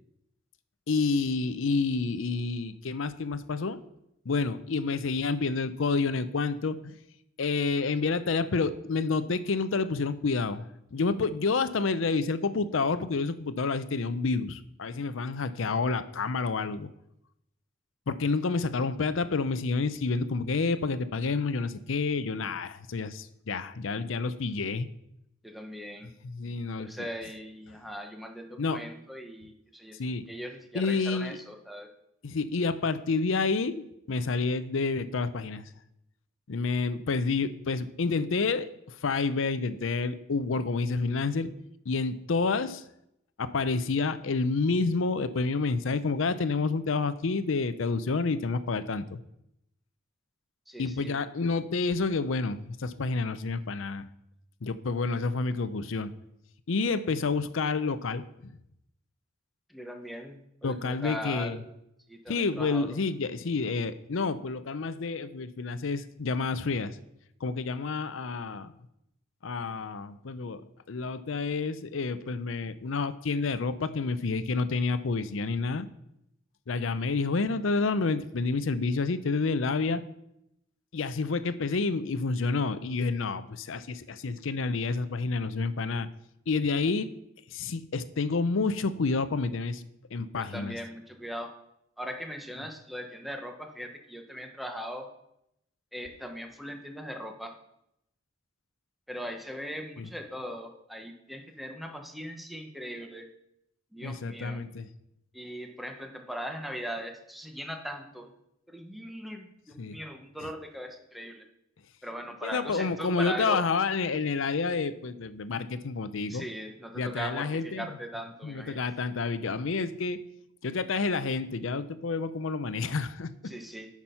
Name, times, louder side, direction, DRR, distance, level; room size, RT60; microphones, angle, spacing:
voice 1, 0.9-3.8 4.3-7.0 7.4-10.6 10.9-16.9 18.1-24.9 26.2-27.1 28.6-28.8 30.0-30.3 30.7-31.4 32.2-35.7 36.5-41.5 41.9-42.8 43.4-49.2 50.8-54.1 54.6-56.1 56.7-58.6 60.6-61.6 62.3-67.0 67.4-68.7 69.4-75.9 76.7-80.0 80.9-86.1 86.5-87.1 87.5-89.8 90.1-90.8 100.0-100.1 104.0-104.9 109.8-110.0 112.4-116.5 116.9-117.9 118.4-120.2 120.6-123.5, left 4 dB, 75° left, 13 dB, 0.6 m, -29 dB
voice 2, 25.4-26.1 26.8-30.0 30.3-31.9 50.7-51.2 59.7-61.8 62.1-63.0 90.3-91.5 92.0-95.1 95.9-97.5 99.1-103.3 103.9-104.6 105.3-108.3 108.7-111.4 112.0-113.7 116.3-118.9 123.5-123.9, equal, ahead, 3 dB, 1.0 m, -39 dB
8.7 x 6.0 x 5.6 m, 0.80 s
head